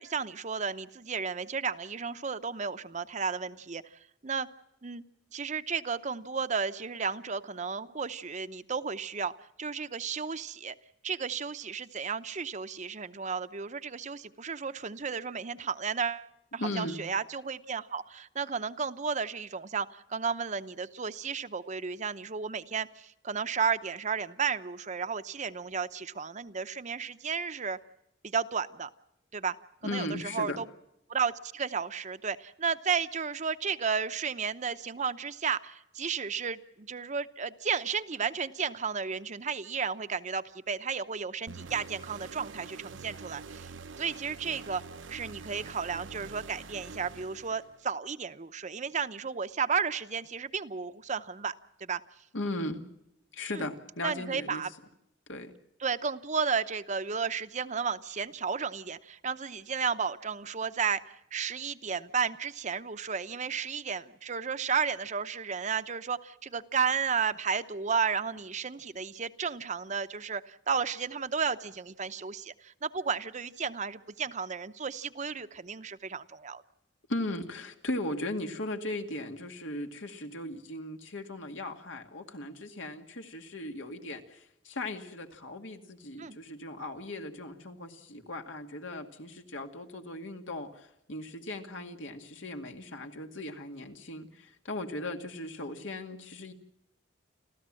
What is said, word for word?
像你说的，你自己也认为，其实两个医生说的都没有什么太大的问题。那嗯，其实这个更多的，其实两者可能或许你都会需要，就是这个休息。这个休息是怎样去休息是很重要的。比如说这个休息不是说纯粹的说每天躺在那儿，好像血嗯。压就会变好，那可能更多的是一种像刚刚问了你的作息是否规律，像你说我每天可能十二点、十二点半入睡，然后我七点钟就要起床，那你的睡眠时间是比较短的，对吧？可能有的嗯，是的。时候都不到七个小时，对。那在就是说这个睡眠的情况之下，即使是就是说，呃，健身体完全健康的人群，他也依然会感觉到疲惫，他也会有身体亚健康的状态去呈现出来。所以其实这个是你可以考量，就是说改变一下儿比如说早一点入睡。因为像你说我下班儿的时间其实并不算很晚，对吧？嗯，是的，嗯，那你了解可以把你的意思，对。对，更多的这个娱乐时间可能往前调整一点，让自己尽量保证说在十一点半之前入睡。因为十一点就是说十二点的时候是人啊就是说这个肝啊、排毒啊，然后你身体的一些正常的就是到了时间他们都要进行一番休息。那不管是对于健康还是不健康的人，作息规律肯定是非常重要的。嗯，对，我觉得你说的这一点就是确实就已经切中了要害。我可能之前确实是有一点下意识地逃避自己嗯。就是这种熬夜的这种生活习惯，啊，觉得平时只要多做做运动，饮食健康一点，其实也没啥，觉得自己还年轻。但我觉得就是首先其实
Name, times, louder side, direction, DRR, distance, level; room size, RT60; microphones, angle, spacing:
voice 1, 0.0-4.5 4.8-5.0 5.3-9.3 9.6-10.7 11.0-27.8 28.2-28.9 29.3-29.6 29.8-30.6 31.1-43.7 44.0-44.8 45.1-51.5 51.8-52.0 53.5-53.7 54.0-54.7 55.8-76.6 86.2-86.4, right 6 dB, 40° right, 12 dB, 0.7 m, -33 dB
voice 2, 16.6-17.0 29.8-30.6 52.3-52.8 53.3-54.6 55.3-55.5 77.1-96.5, left 1 dB, 85° left, 4 dB, 2.3 m, -37 dB
sound 1, 41.5-47.9, right 4 dB, 80° right, 0.9 m, -46 dB
29.5 x 13.5 x 7.6 m, 0.83 s
head